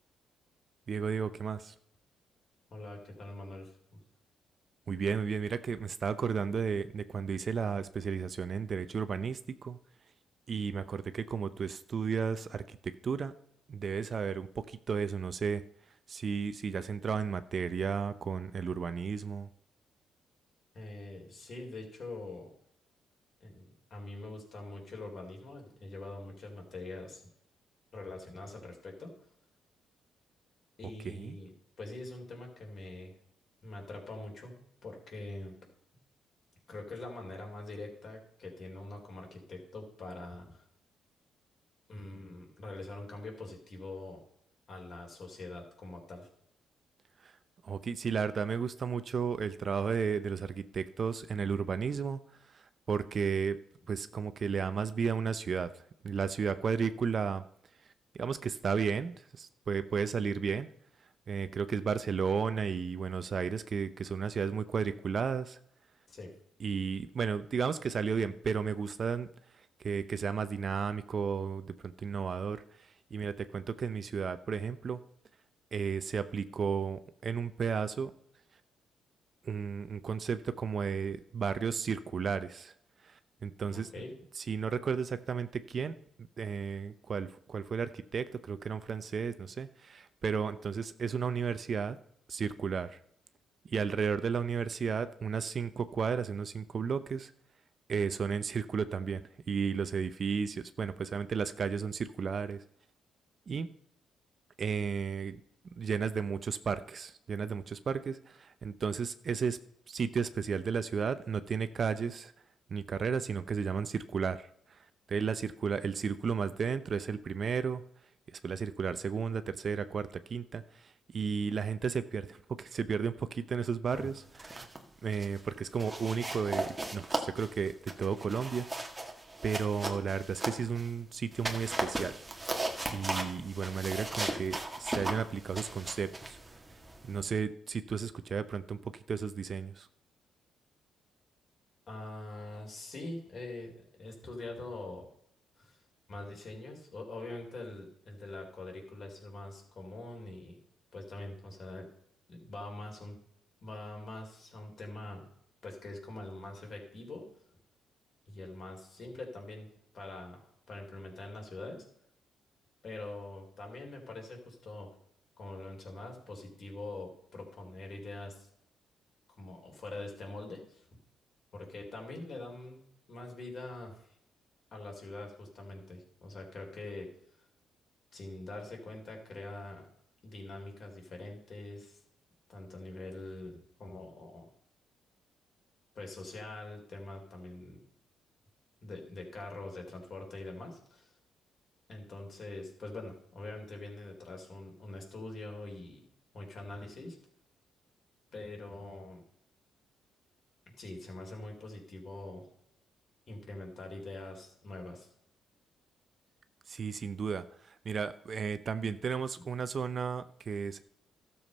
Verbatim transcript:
Diego, Diego, ¿qué más? Hola, ¿qué tal, Manuel? Muy bien, muy bien. Mira que me estaba acordando de, de cuando hice la especialización en Derecho Urbanístico y me acordé que como tú estudias arquitectura, debes saber un poquito de eso. No sé si, si ya has entrado en materia con el urbanismo. Eh, sí, de hecho, eh, a mí me gusta mucho el urbanismo. He llevado muchas materias relacionadas al respecto. Ok. Y pues sí, es un tema que me, me atrapa mucho porque creo que es la manera más directa que tiene uno como arquitecto para mm, realizar un cambio positivo a la sociedad como tal. Ok, sí, la verdad me gusta mucho el trabajo de, de los arquitectos en el urbanismo porque pues como que le da más vida a una ciudad. La ciudad cuadrícula, digamos que está bien, es- puede, puede salir bien. Eh, creo que es Barcelona y Buenos Aires, que, que son unas ciudades muy cuadriculadas. Sí. Y bueno, digamos que salió bien, pero me gusta que, que sea más dinámico, de pronto innovador. Y mira, te cuento que en mi ciudad, por ejemplo, eh, se aplicó en un pedazo un, un concepto como de barrios circulares. Ok. Entonces, si no recuerdo exactamente quién, eh, cuál, cuál fue el arquitecto, creo que era un francés, no sé, pero entonces es una universidad circular y alrededor de la universidad unas cinco cuadras, unos cinco bloques, eh, son en círculo también y los edificios, bueno, pues obviamente las calles son circulares y eh, llenas de muchos parques, llenas de muchos parques. Entonces ese es- sitio especial de la ciudad no tiene calles ni carreras, sino que se llaman circular. Entonces la circula, el círculo más de dentro es el primero, y después la circular segunda, tercera, cuarta, quinta, y la gente se pierde un, poqu- se pierde un poquito en esos barrios, eh, porque es como único de, no, pues yo creo que de todo Colombia, pero la verdad es que sí es un sitio muy especial. Y, y bueno, me alegra como que se hayan aplicado esos conceptos. No sé si tú has escuchado de pronto un poquito de esos diseños. Ah, sí, eh, he estudiado más diseños. O- obviamente el, el de la cuadrícula es el más común y pues también, o sea, va más un, va más a un tema pues que es como el más efectivo y el más simple también para, para implementar en las ciudades. Pero también me parece justo, como lo mencionabas, positivo proponer ideas como fuera de este molde, porque también le dan más vida a la ciudad justamente. O sea, creo que sin darse cuenta crea dinámicas diferentes, tanto a nivel como pues social, tema también de, de carros, de transporte y demás. Entonces, pues bueno, obviamente viene detrás un, un estudio y mucho análisis, pero sí, se me hace muy positivo implementar ideas nuevas. Sí, sin duda. Mira, eh, también tenemos una zona que es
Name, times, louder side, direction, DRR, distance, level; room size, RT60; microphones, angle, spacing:
voice 1, 0.9-1.7 4.9-9.8 10.5-13.3 13.7-15.6 16.1-19.5 31.0-31.4 47.2-47.3 47.6-53.6 53.9-57.4 58.1-60.7 61.3-65.6 66.6-69.3 69.8-75.0 75.7-78.1 79.4-82.7 83.0-84.0 84.4-92.0 92.3-93.0 93.7-97.3 97.9-99.2 99.5-102.6 103.5-103.7 104.6-105.4 105.8-109.6 109.9-112.3 112.7-117.8 118.3-124.2 124.5-124.7 125.0-128.7 129.4-132.2 132.9-136.4 137.0-139.9 206.7-210.8, right 6 dB, 45° right, 12 dB, 0.7 m, -33 dB
voice 2, 2.7-4.0 20.7-22.5 23.4-27.2 27.9-29.1 30.8-31.5 31.8-33.1 33.6-35.6 36.7-40.6 41.9-44.2 44.7-46.3 66.1-66.3 83.7-84.1 123.9-124.1 141.9-145.1 145.6-145.8 146.1-150.6 150.9-151.9 152.3-153.2 153.6-155.3 155.6-157.3 158.3-159.7 159.9-161.9 162.8-164.9 165.4-168.5 169.4-170.9 171.5-172.8 173.1-174.2 174.7-177.1 178.1-179.9 180.2-182.0 182.5-184.5 186.0-187.8 188.8-191.1 191.9-196.1 196.3-197.2 198.3-199.2 200.7-202.5 203.3-205.1, left 2 dB, 50° left, 1 dB, 3.9 m, -44 dB
sound 1, 124.2-124.8 125.1-125.4 125.8-130.9 131.3-137.2, right 2 dB, 15° right, 1.8 m, -37 dB
13.0 x 7.1 x 5.4 m, 0.72 s
cardioid pair, 90°, 0 cm